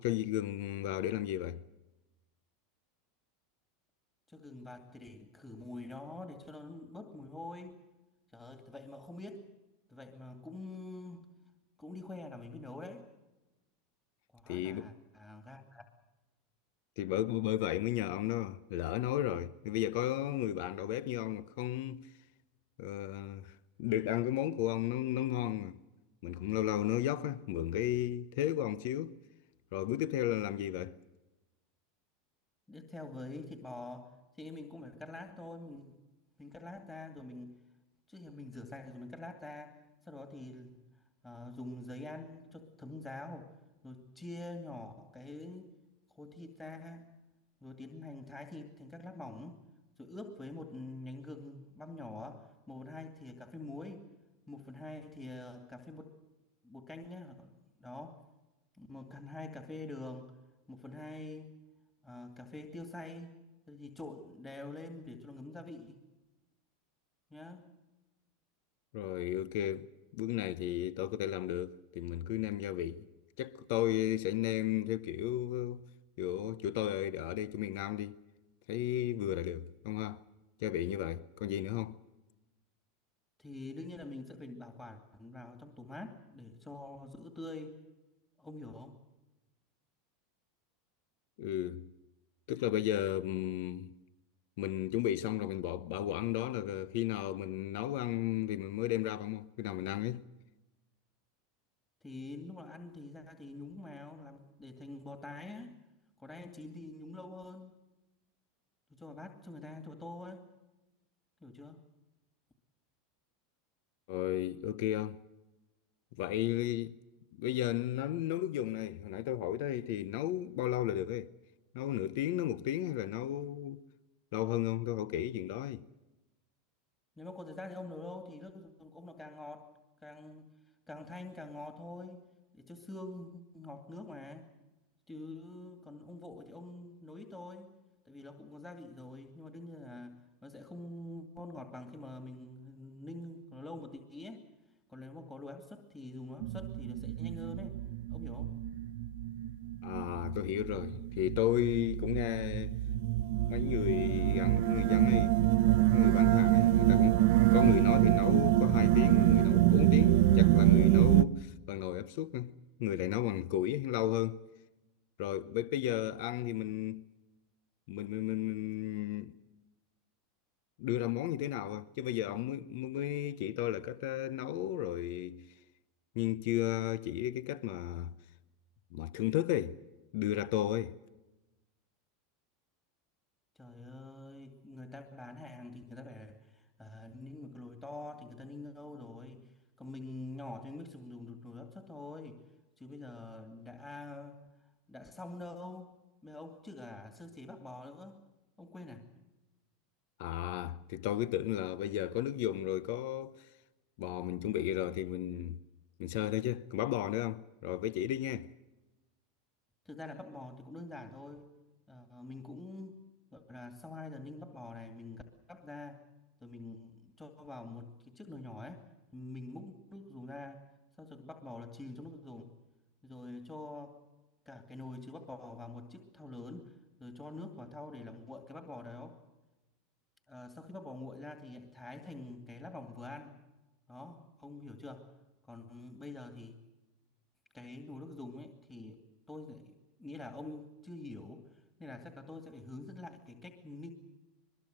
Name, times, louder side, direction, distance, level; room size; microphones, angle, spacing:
voice 1, 0.0-1.6 14.5-14.9 17.0-22.1 22.8-25.8 26.2-29.2 29.7-31.0 68.9-69.9 70.1-73.1 73.4-75.8 76.2-78.2 78.7-80.2 80.6-82.0 91.4-91.9 92.5-93.9 94.6-100.3 114.1-115.2 116.2-116.9 117.4-121.3 121.7-123.8 124.3-125.8 149.8-152.8 153.5-155.4 155.9-157.2 157.5-164.4 165.2-167.1 167.9-169.3 170.8-175.5 176.2-178.1 178.9-179.8 180.1-181.0 200.2-203.5 204.0-205.6 206.0-208.5, left 13 dB, 65° left, 0.7 m, -34 dB
voice 2, 4.3-7.8 8.3-9.5 9.9-11.3 11.8-13.0 14.3-15.9 32.7-36.0 36.4-37.6 38.1-40.9 41.2-43.5 43.8-45.7 46.1-47.1 47.6-49.6 50.0-54.1 54.5-56.2 56.6-57.5 57.8-58.2 58.8-60.3 60.7-61.5 62.0-66.0 67.3-67.7 83.4-87.8 88.4-89.0 102.0-105.8 106.2-107.8 108.9-110.5 111.4-111.8 127.2-129.7 130.0-130.5 130.9-132.3 132.5-134.5 135.1-137.8 138.1-144.5 144.9-147.8 148.1-148.5 183.6-192.4 192.8-194.5 194.9-195.9 196.2-198.2 198.6-199.1 209.9-211.5 211.9-213.0 213.3-215.2 215.5-216.0 216.4-220.6 221.0-222.5 223.0-224.0 224.5-229.2 230.3-233.4 233.9-235.1 235.5-236.6 237.5-239.0 239.3-239.7 240.0-243.9, left 2 dB, 15° left, 2.3 m, -46 dB
sound 1, 146.4-161.2, right 15 dB, 70° right, 0.8 m, -26 dB
22.0 x 21.0 x 7.9 m
supercardioid pair, 120°, 0 cm